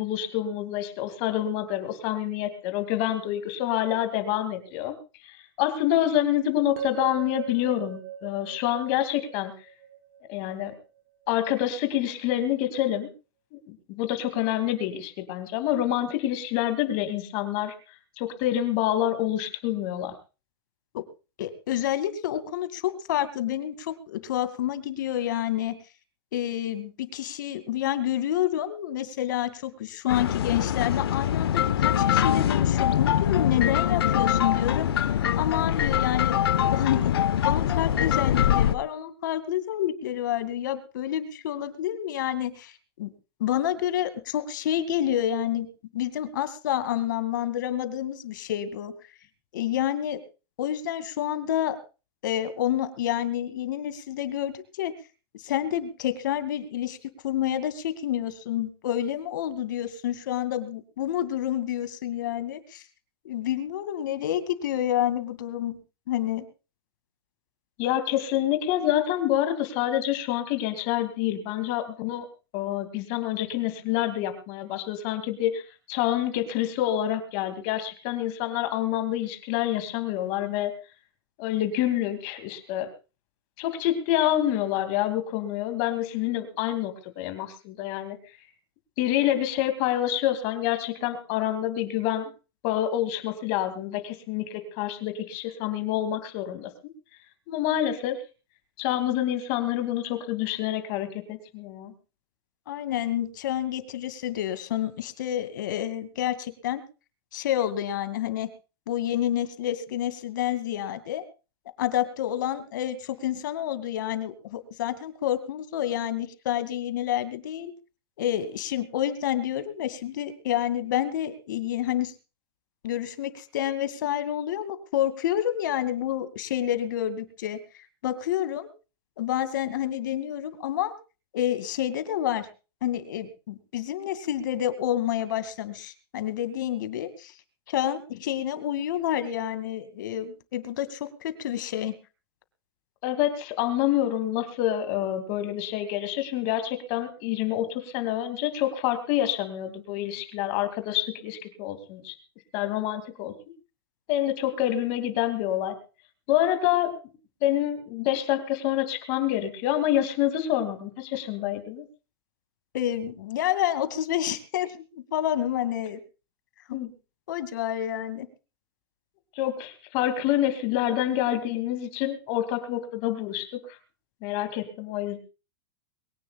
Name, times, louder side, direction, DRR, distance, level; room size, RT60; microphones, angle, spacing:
voice 1, 0.0-5.0 5.2-9.5 10.3-10.7 11.3-13.1 13.7-17.7 18.2-20.1 67.8-72.3 72.5-75.6 75.9-80.7 81.4-82.9 83.6-88.2 89.0-92.3 92.6-96.7 97.5-98.2 98.8-101.9 143.0-152.2 152.5-153.3 154.1-155.8 156.3-157.0 157.4-161.8 166.7-166.9 169.3-173.8 174.2-175.2, left 12 dB, 30° left, 9 dB, 2.5 m, -27 dB
sound 1, 6.8-10.9, right 9 dB, 40° right, 3.0 m, -39 dB
voice 2, 21.4-25.8 26.3-37.1 37.4-43.1 43.4-45.7 45.9-48.9 49.5-50.2 50.6-51.8 52.2-54.9 55.3-62.8 63.2-65.8 66.1-66.4 102.7-106.8 107.3-108.5 108.9-111.2 111.8-117.7 118.2-122.1 122.8-127.6 128.0-128.7 129.2-130.9 131.3-132.5 132.8-137.3 137.7-141.9 162.7-166.0 166.7-166.8 167.3-168.3 170.7-170.8, left 11 dB, 55° left, 11 dB, 2.4 m, -29 dB
sound 2, 30.1-38.8, left 10 dB, 85° left, 1.1 m, -23 dB
22.5 x 17.5 x 2.4 m, 0.33 s
supercardioid pair, 175°, 12 cm